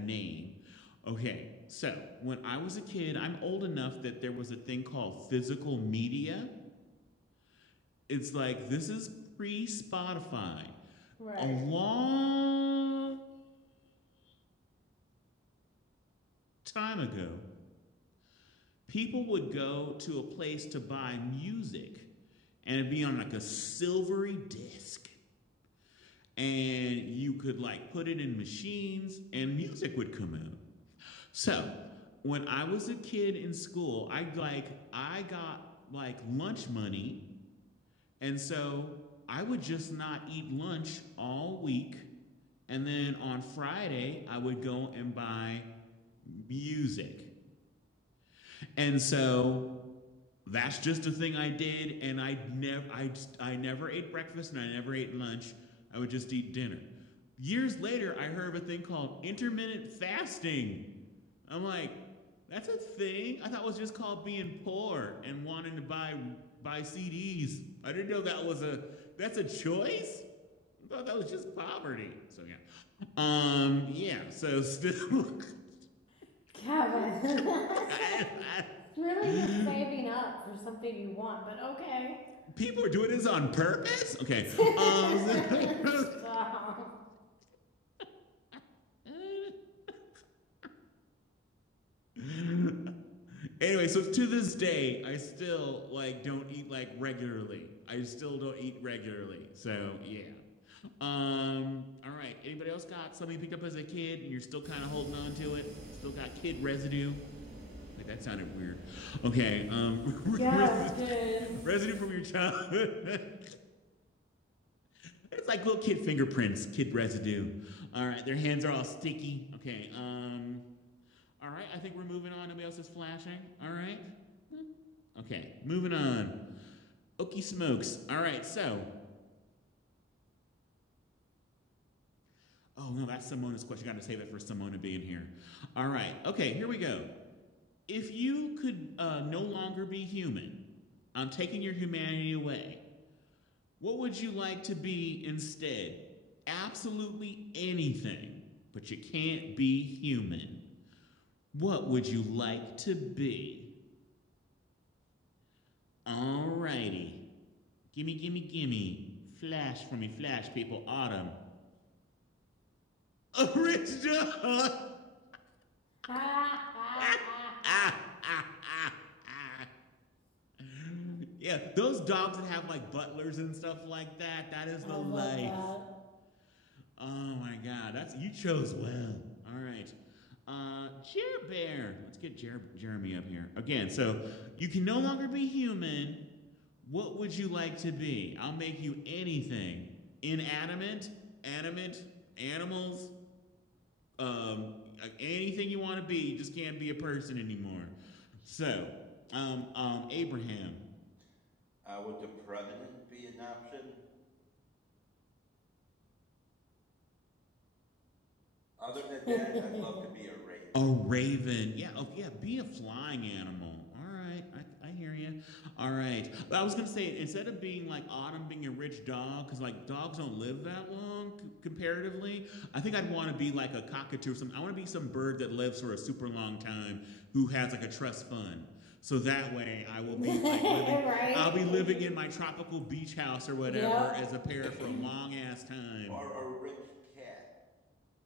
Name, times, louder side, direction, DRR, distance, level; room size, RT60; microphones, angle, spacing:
voice 1, 0.0-6.5 8.1-9.1 9.4-10.7 11.4-13.2 16.7-17.4 18.9-22.0 22.7-25.1 26.0-26.1 26.4-30.5 31.0-31.7 32.2-35.6 35.9-37.2 38.2-39.0 39.3-42.0 42.7-45.6 46.3-47.1 48.4-49.7 50.5-55.5 55.9-56.8 57.4-60.8 61.5-61.9 62.5-68.8 69.2-70.2 70.8-72.8 73.2-75.5 76.9-77.1 77.9-78.6 79.2-79.7 82.6-86.1 88.5-88.6 89.1-89.5 92.2-92.7 93.3-100.4 100.7-105.6 106.0-107.2 108.0-110.9 111.4-113.6 115.0-120.6 121.4-124.0 124.5-124.7 125.1-126.3 126.6-126.8 127.2-128.9 132.8-137.1 137.9-140.5 141.1-142.8 143.8-146.0 146.5-148.4 148.7-150.6 151.5-153.7 156.1-157.2 158.0-159.0 159.4-161.3 163.3-164.7 166.9-167.2 167.6-168.0 168.2-168.9 169.2-169.7 170.6-175.5 177.0-179.9 180.5-186.2 186.9-189.9 190.2-191.1 191.4-192.0 192.4-193.1 194.2-194.7 195.0-198.9 199.3-200.8 210.7-221.3 221.6-231.0 231.3-236.2, left 3 dB, 90° left, 10 dB, 0.7 m, -35 dB
voice 2, 11.2-11.6 76.5-78.2 79.0-82.2 84.6-85.9 86.2-86.9 110.4-111.6 166.1-168.0 174.8-175.8 209.3-210.0 230.1-232.0 233.6-234.1 234.8-235.1, left 2 dB, 30° left, 2 dB, 1.0 m, -33 dB
sound 1, 104.6-112.1, right 1 dB, 60° right, 3.3 m, -48 dB
voice 3, 201.8-204.0 208.8-210.7 236.1-237.4, equal, 10° right, -2 dB, 2.3 m, -44 dB
11.0 x 9.7 x 6.1 m, 1.3 s
head